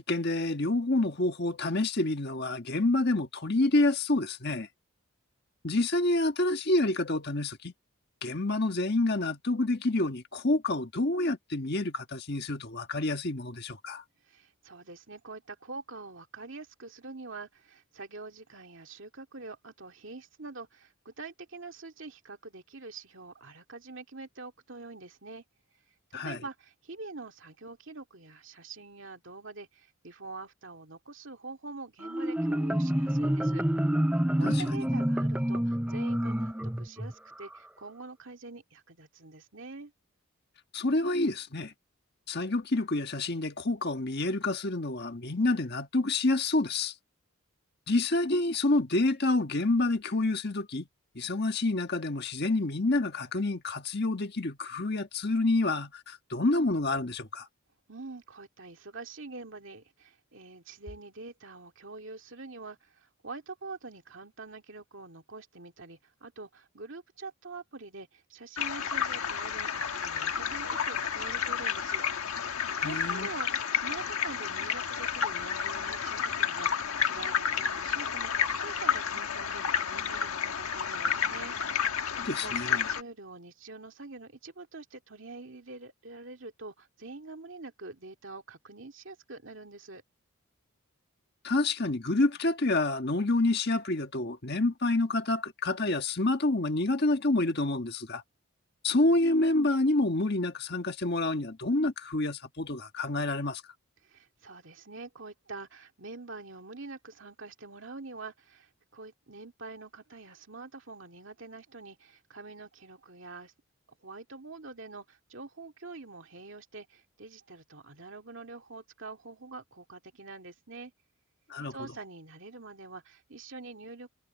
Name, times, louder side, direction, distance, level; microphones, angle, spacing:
voice 1, 0.0-4.7 5.6-7.7 8.2-14.0 26.1-26.4 34.4-34.6 40.7-41.7 42.3-47.0 47.9-50.8 51.1-57.5 72.8-73.3 82.1-82.9 91.4-98.2 98.8-103.6 121.5-121.7, left 2 dB, 45° left, 1.5 m, -28 dB
voice 2, 14.3-25.4 26.1-33.6 34.3-39.9 57.9-72.0 72.8-81.6 82.4-90.0 104.0-113.5 114.0-120.9 121.7-124.1, right 3 dB, 55° right, 2.4 m, -45 dB
Marimba xylophone, 32.0-37.6, equal, 5° right, 0.6 m, -28 dB
sound 1, 68.6-83.0, left 7 dB, 75° left, 1.4 m, -31 dB
head